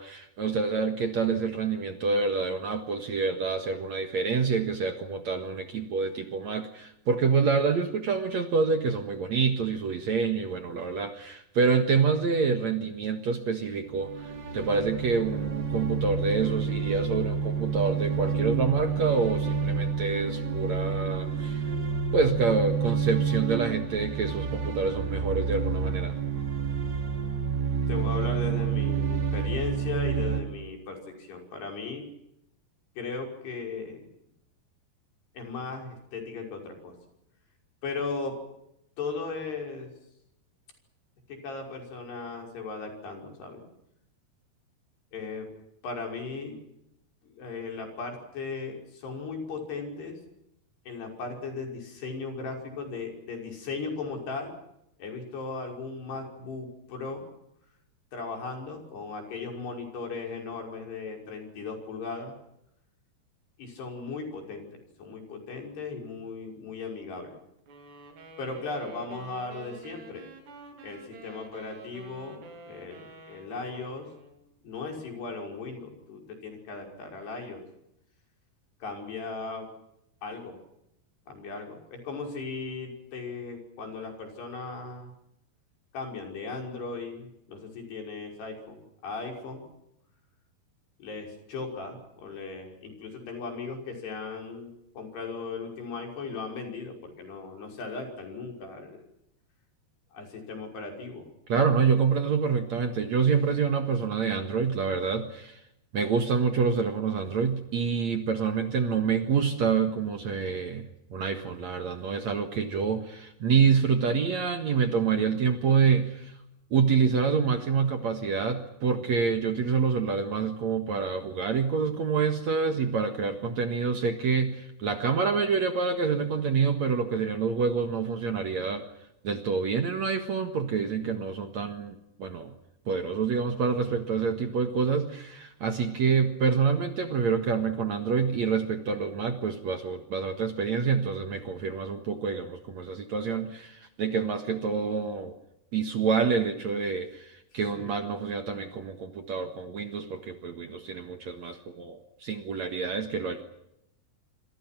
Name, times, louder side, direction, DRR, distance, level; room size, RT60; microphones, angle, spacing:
voice 1, 0.0-14.1 14.5-21.6 22.1-26.2 101.5-105.6 105.9-116.3 116.7-128.8 129.2-132.5 132.9-145.4 145.7-153.4, right 5 dB, 55° right, 7 dB, 2.4 m, -27 dB
sound 1, 13.9-30.4, right 6 dB, 30° right, 2.7 m, -29 dB
voice 2, 27.9-32.1 33.0-34.1 35.3-36.9 37.8-38.4 39.0-39.9 41.3-43.6 45.1-45.5 45.8-46.6 47.2-50.2 50.9-54.5 55.0-57.2 58.1-62.3 63.6-67.4 68.4-70.3 70.8-74.1 74.6-77.6 78.8-79.7 80.2-80.6 81.3-85.1 85.9-89.7 91.0-99.0 100.1-101.3 147.5-147.9, left 4 dB, 75° left, 2 dB, 7.9 m, -37 dB
sound 2, 67.7-74.5, right 3 dB, 90° right, 5.9 m, -48 dB
27.0 x 26.0 x 6.0 m, 0.80 s
omnidirectional pair, 4.7 m